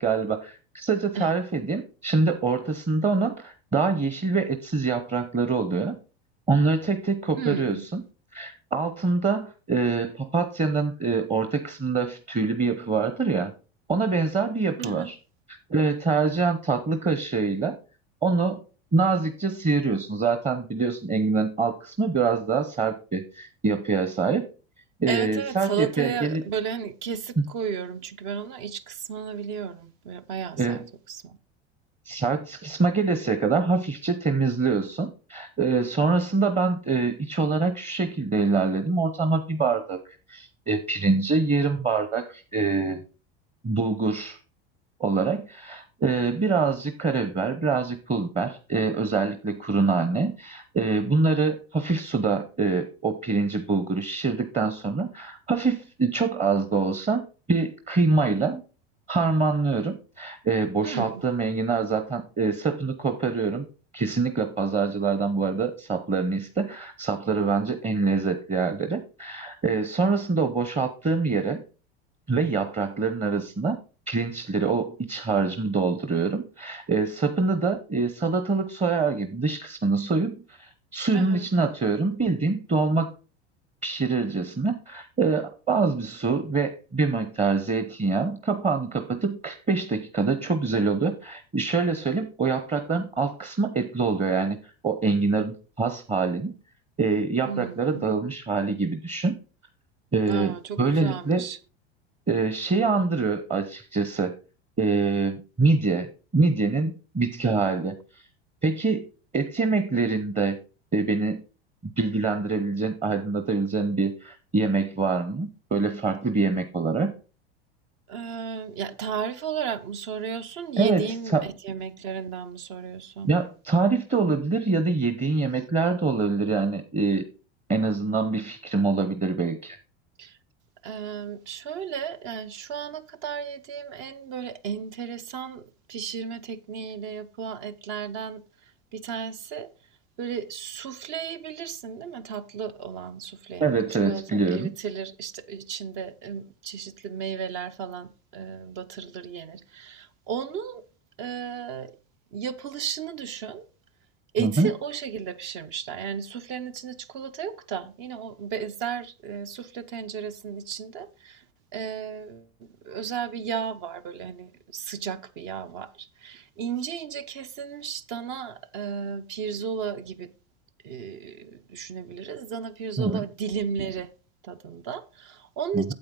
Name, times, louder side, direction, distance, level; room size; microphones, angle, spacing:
voice 1, 0.0-6.0 6.5-8.0 8.3-13.5 13.9-15.2 15.5-17.8 18.2-18.6 18.9-24.4 25.0-26.4 27.4-27.5 30.6-30.8 32.1-40.0 40.3-43.0 43.6-44.4 45.0-58.6 59.1-63.7 63.9-71.6 72.3-73.8 74.1-83.1 83.8-94.6 94.8-96.5 97.0-99.4 100.1-101.4 102.3-104.3 104.8-106.1 106.3-108.2 108.6-109.1 109.3-110.6 110.9-111.4 112.0-117.1 120.8-121.1 121.3-121.4 123.2-127.3 127.7-129.8 143.6-144.7 154.4-154.7 173.0-173.2 175.7-175.9, right 4 dB, 20° right, 0.8 m, -25 dB
voice 2, 7.4-7.9 14.8-15.1 25.1-31.4 60.8-61.2 81.1-81.5 97.5-98.1 100.3-101.6 118.1-123.3 130.2-130.4 130.8-138.4 138.9-139.7 140.2-150.8 151.2-151.9 152.3-153.6 154.3-161.4 161.7-162.5 162.8-170.3 170.8-174.1 174.4-175.9, right 7 dB, 55° right, 0.9 m, -34 dB
8.7 x 7.8 x 3.8 m
hypercardioid pair, 100°, 33 cm